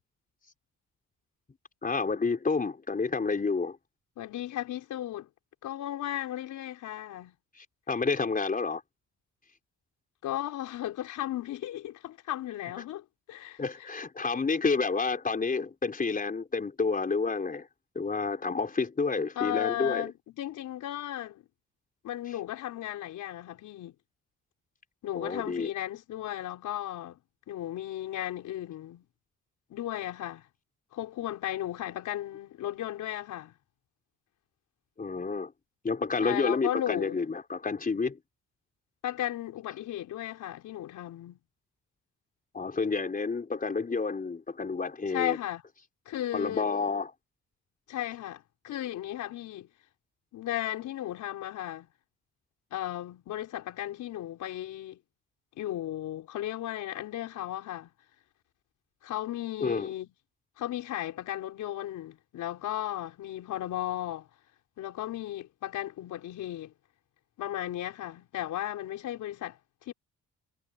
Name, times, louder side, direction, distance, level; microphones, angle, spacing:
voice 1, 1.8-3.8 7.6-8.8 13.6-17.7 17.9-20.1 25.1-25.7 35.0-35.5 35.8-38.2 42.5-45.4 46.3-47.1 59.6-59.9, left 4 dB, 30° left, 4.3 m, -29 dB
voice 2, 4.2-5.3 5.6-7.3 10.2-13.9 19.4-21.4 22.0-23.9 25.0-27.2 27.5-29.0 29.7-30.5 30.9-33.6 36.2-37.2 39.0-41.4 45.1-45.6 46.0-46.7 47.9-49.7 50.3-51.9 52.7-55.0 55.6-57.9 59.0-60.1 60.6-64.3 64.8-66.7 67.4-69.9, left 13 dB, 80° left, 4.8 m, -35 dB
cardioid pair, 90°, 30 cm